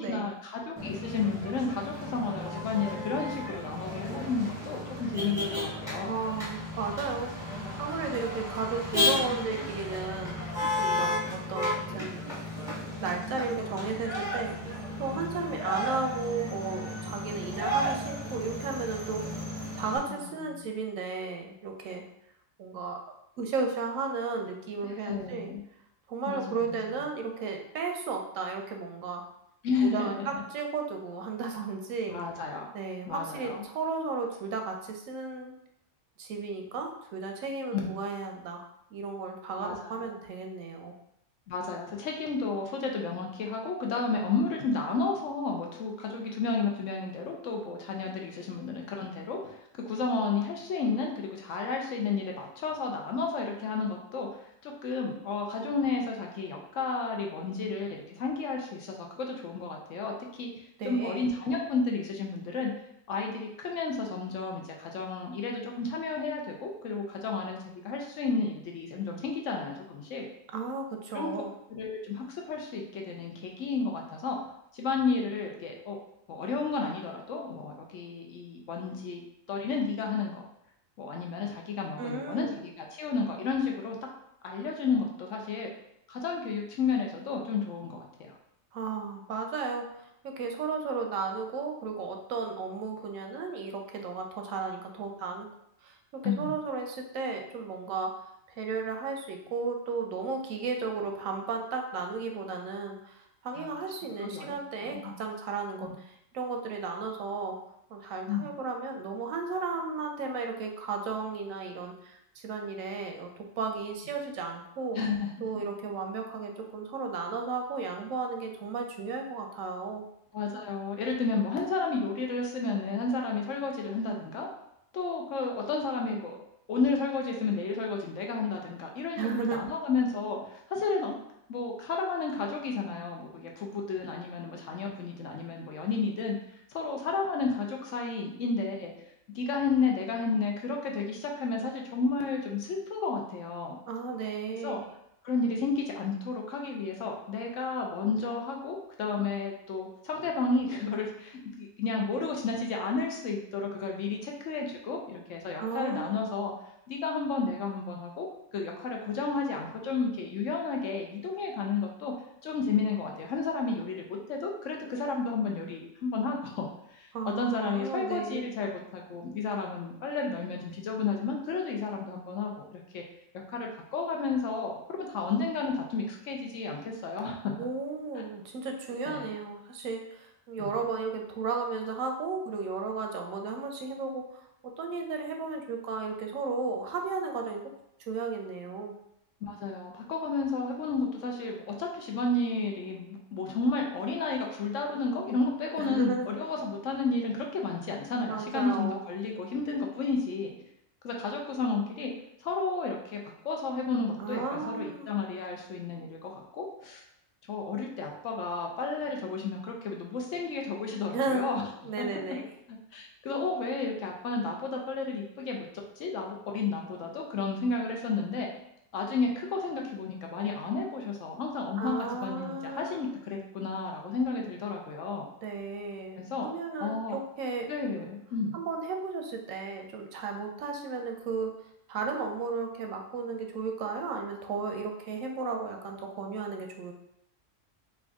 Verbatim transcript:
네. 특히나 가족이 있으신 분들은 가족 구성원으로 집안일을 그런 식으로 나눠서 해 보는 것도 쪼끔 재밌는 것 같아요. 아 맞아요. 아무래도 이렇게 가족 구성원들끼리는 좀 어떤 좀 날짜를 이렇게 정해서 했을 때 또 한 사람이 안 하고 뭐 자기는 일을 하기 싫고 이렇게 하면은 또 다 같이 쓰는 집인데 이렇게 뭔가 으쌰으쌰하는 느낌을 해야지 어. 정말로 맞아요, 그럴 맞아요. 때는 이렇게 '뺄 수 없다.' 이렇게 뭔가 도장을 딱 찍어 두고 한다든지 맞아요. 네 확실히 맞아요. 서로서로 둘 다 같이 쓰는 집이니까 '둘 다 책임을 음. 부과해야 한다.' 이런 걸 박아 놓고 하면 맞아요. 되겠네요. 맞아요. 그 책임도 소재도 명확히 하고 그다음에 업무를 좀 나눠서 뭐 두 가족이 두 명이면 두 명인 대로 또 뭐 자녀들이 있으신 분들은 그런 대로 그 구성원이 할 수 있는 그리고 잘할 수 있는 일에 맞춰서 나눠서 이렇게 하는 것도 쪼끔 어 가족 내에서 자기의 역할이 뭔지를 이렇게 상기할 수 있어서 그것도 좋은 것 같아요. 특히 좀 어린 네. 자녀분들이 있으신 분들은 아이들이 크면서 점점 이제 가정 일에도 쪼끔 참여해야 되고 그리고 가정 안에서 자기가 할 수 있는 일들이 점점 생기잖아요 쪼끔씩. 아 그런 그쵸. 것들을 좀 학습할 수 있게 되는 계기인 것 같아서 집안일을 이렇게 어 뭐 어려운 건 아니더라도 뭐 여기 이 먼지떨이는 네가 하는 거 뭐 아니면은 자기가 먹을 거는 음. 자기가 치우는 거 이런 식으로 딱 알려주는 것도 사실 가정 교육 측면에서도 좀 좋은 것 같아요. 아 맞아요. 이렇게 서로서로 나누고 그리고 어떤 업무 분야는 이렇게 너가 더 잘하니까 더 나누고 이렇게 음. 서로서로 했을 때 좀 뭔가 배려를 할 수 있고 또 너무 기계적으로 반반 딱 나누기보다는 자기가 할 수 아 있는 그러게 시간대에 어렵죠. 가장 잘하는 것 음. 이런 것들을 나눠서 어 잘 음. 타협을 하면 너무 한 사람한테만 이렇게 가정이나 이런 집안일에 어 독박이 씌워지지 않고 또 이렇게 완벽하게 쪼끔 서로 나눠서 하고 양보하는 게 정말 중요할 것 같아요. 맞아요. 예를 들면 뭐 한 사람이 요리를 했으면은 한 사람이 설거지를 한다든가 또 그 어떤 사람이 뭐 오늘 설거지했으면 내일 설거지는 내가 한다든가 이런 식으로 나눠 가면서 사실은 어 뭐 사랑하는 가족이잖아요. 뭐 그게 부부든 아니면은 뭐 자녀분이든 아니면 뭐 연인이든 서로 사랑하는 가족 사이인데 네가 했네 내가 했네 그렇게 되기 시작하면 사실 정말 좀 슬픈 것 같아요. 아 그래서 네. 그런 일이 생기지 않도록 하기 위해서 내가 먼저 하고 그다음에 또 상대방이 그거를 그 그냥 모르고 지나치지 않을 수 있도록 그걸 미리 체크해 주고 이렇게 해서 역할을 아. 나눠서 네가 한 번 내가 한 번 하고 그 역할을 고정하지 않고 좀 이렇게 유연하게 이동해 가는 것도 좀 재미있는 것 같아요. 한 사람이 요리를 못해도 그래도 그 사람도 한 번 요리 한 번 하고 어떤 사람이 아 설거지를 네. 잘 못하고 이 사람은 빨래를 널면 좀 지저분하지만 그래도 이 사람도 한 번 하고 이렇게 역할을 바꿔가면서 그러면 다 언젠가는 다 좀 익숙해지지 않겠어요? 오 진짜 네. 중요하네요. 사실 여러 음. 번 이렇게 돌아가면서 하고 그리고 여러 가지 업무들 한 번씩 해 보고 '어떤 일들을 해 보면 좋을까?' 이렇게 서로 합의하는 과정이 꼭 중요하겠네요. 맞아요. 바꿔가면서 해 보는 것도 사실 어차피 집안일이 뭐 정말 어린아이가 불 다루는 거 이런 거 빼고는 어려워서 못하는 일은 그렇게 많지 않잖아요. 시간이 좀 더 맞아요. 걸리고 힘든 것뿐이지. 그래서 가족 구성원끼리 서로 이렇게 바꿔서 해 보는 것도 약간 서로의 아. 입장을 이해할 수 있는 일일 것 같고 저 어릴 때 아빠가 빨래를 접으시면 그렇게 너 못생기게 접으시더라고요. 네네네. 그래서 '어 왜 이렇게 아빠는 나보다 빨래를 이쁘게 못 접지? 나 어린 나보다도?' 그런 생각을 했었는데 나중에 크고 생각해 보니까 많이 안 해 보셔서 '항상 엄마가 집안일을 이제 아. 하시니까 그랬구나.'라고 생각이 들더라고요. 네. 그래서 그러면은 어 이렇게 좀 네. 음. 한번 해 보셨을 때 좀 잘 못하시면은 그 다른 업무를 이렇게 바꾸는 게 좋을까요? 아니면 더 이렇게 해 보라고 약간 더 권유하는 게 좋을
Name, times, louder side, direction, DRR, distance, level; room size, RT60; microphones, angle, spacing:
voice 1, 0.0-6.1 15.1-15.2 20.1-20.6 25.0-25.6 26.3-26.8 29.6-30.4 32.1-32.7 33.1-33.7 37.7-38.0 39.6-40.3 41.5-54.4 54.6-62.7 63.1-70.3 71.1-71.4 71.7-76.0 76.3-79.2 79.5-80.4 81.0-84.0 84.4-85.7 86.1-88.3 96.2-96.5 103.5-103.7 104.2-104.5 104.8-105.1 105.8-105.9 108.3-108.5 114.9-115.3 120.3-124.5 124.9-126.4 126.7-131.1 131.5-136.4 136.7-138.9 139.3-143.8 144.6-144.8 145.2-156.5 156.9-158.3 158.5-162.1 162.4-173.0 173.5-177.5 178.2-178.3 179.0-179.4 180.6-180.7 189.4-200.5 201.0-202.1 202.4-207.0 207.5-211.6 212.0-212.1 212.9-215.7 216.0-218.5 218.9-225.3 226.2-226.5 226.8-227.2 227.7-228.5, left 4 dB, 75° left, 1 dB, 1.0 m, -32 dB
Motor vehicle (road), 0.8-20.0, left 1 dB, 5° right, 0.8 m, -33 dB
voice 2, 6.0-10.4 10.8-12.3 13.0-19.5 19.8-22.0 22.6-23.0 23.4-25.5 26.1-29.2 29.8-32.2 32.7-35.5 36.2-38.6 38.9-40.9 60.8-61.3 70.5-71.5 82.0-82.6 88.7-89.8 90.2-95.5 95.8-98.1 98.5-105.9 106.3-107.6 107.9-115.0 115.4-120.0 129.2-129.6 143.9-144.8 155.6-156.1 167.1-168.5 177.6-184.4 184.8-187.6 188.1-189.0 195.8-196.3 198.3-199.0 204.2-205.1 211.1-211.5 211.8-212.5 221.8-223.0 225.4-227.7 228.0-228.1 228.5-231.5 231.9-236.9, right 4 dB, 90° right, 3 dB, 1.0 m, -34 dB
3.4 x 2.5 x 3.5 m, 0.77 s
omnidirectional pair, 1.3 m